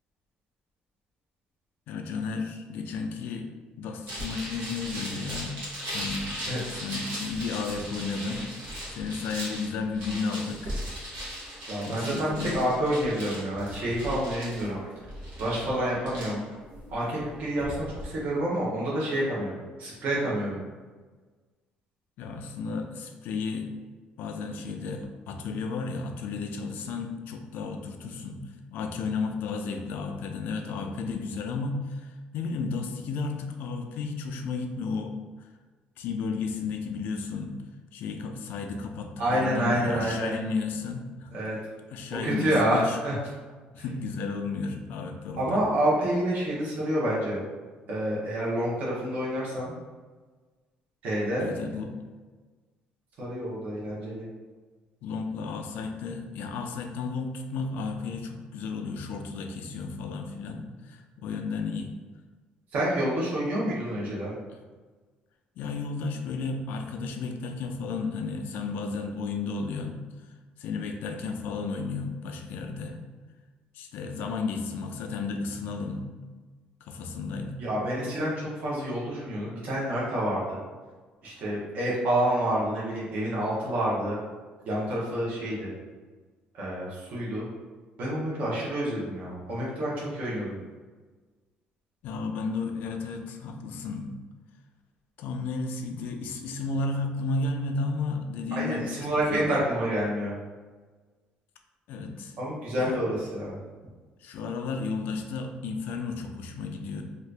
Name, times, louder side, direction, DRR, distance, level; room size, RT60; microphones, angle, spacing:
voice 1, 1.9-3.5 3.8-5.6 5.9-6.4 6.7-8.5 8.9-11.4 11.9-12.6 13.9-14.0 22.2-23.7 24.2-35.5 36.0-37.6 37.9-41.3 41.6-41.7 41.9-43.0 43.7-45.6 51.4-51.9 53.9-54.0 55.0-61.9 65.6-70.0 70.6-73.0 73.7-76.1 76.8-77.6 92.0-94.1 95.2-99.5 101.9-102.3 102.8-103.0 104.2-107.0, left 4 dB, 70° left, 4 dB, 0.4 m, -33 dB
sound 1, 4.1-18.0, equal, 85° right, 1.1 m, -38 dB
voice 2, 6.5-6.8 11.7-14.8 15.4-16.4 16.9-20.6 39.2-40.3 41.3-41.6 42.1-43.1 45.4-47.4 47.9-49.7 51.0-51.5 53.2-54.3 62.7-64.4 77.6-80.6 81.2-84.2 84.6-85.7 86.5-87.5 88.0-90.6 98.6-100.4 102.4-103.6, right 1 dB, 50° right, -6 dB, 0.9 m, -28 dB
2.8 x 2.4 x 3.4 m, 1.4 s
cardioid pair, 175°, 3 cm